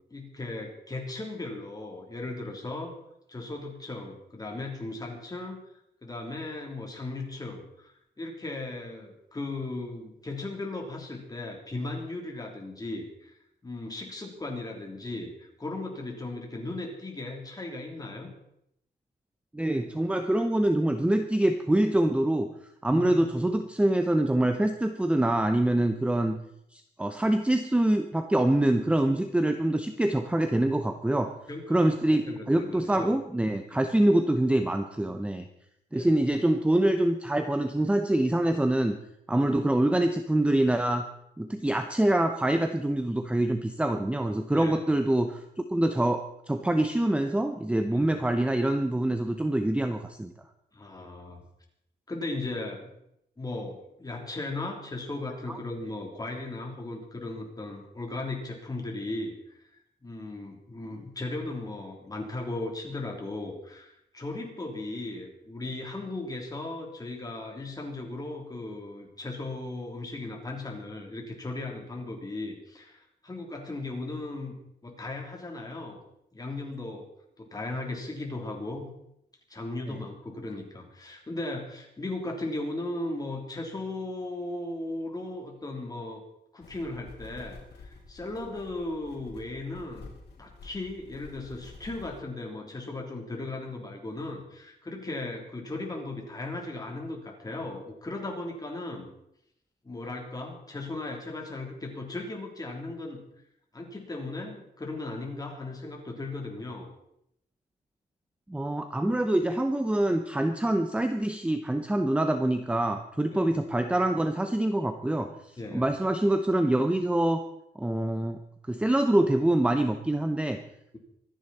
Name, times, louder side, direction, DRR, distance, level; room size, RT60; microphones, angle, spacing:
voice 1, 0.1-2.9 3.3-5.6 6.0-13.4 13.6-18.3 22.8-23.3 31.5-32.0 32.3-33.1 33.7-33.8 35.9-36.1 44.5-44.8 47.9-48.1 50.7-51.4 52.1-52.9 53.4-74.5 74.8-76.0 76.3-77.1 77.4-78.9 79.5-86.2 86.5-90.1 90.4-99.1 99.8-103.2 103.7-106.9 113.3-113.5 115.6-115.9, left 2 dB, 20° left, 1 dB, 3.3 m, -37 dB
voice 2, 19.5-22.5 22.8-26.4 26.7-31.3 31.7-35.5 35.9-39.0 39.3-41.1 41.4-45.4 45.7-50.3 55.5-55.6 79.9-80.0 108.5-117.4 117.8-118.4 118.7-120.6, right 1 dB, 5° right, 7 dB, 0.8 m, -25 dB
sound 1, 86.6-92.2, left 3 dB, 75° left, 4.8 m, -49 dB
25.0 x 10.0 x 4.2 m, 0.77 s
wide cardioid pair, 155°, 18 cm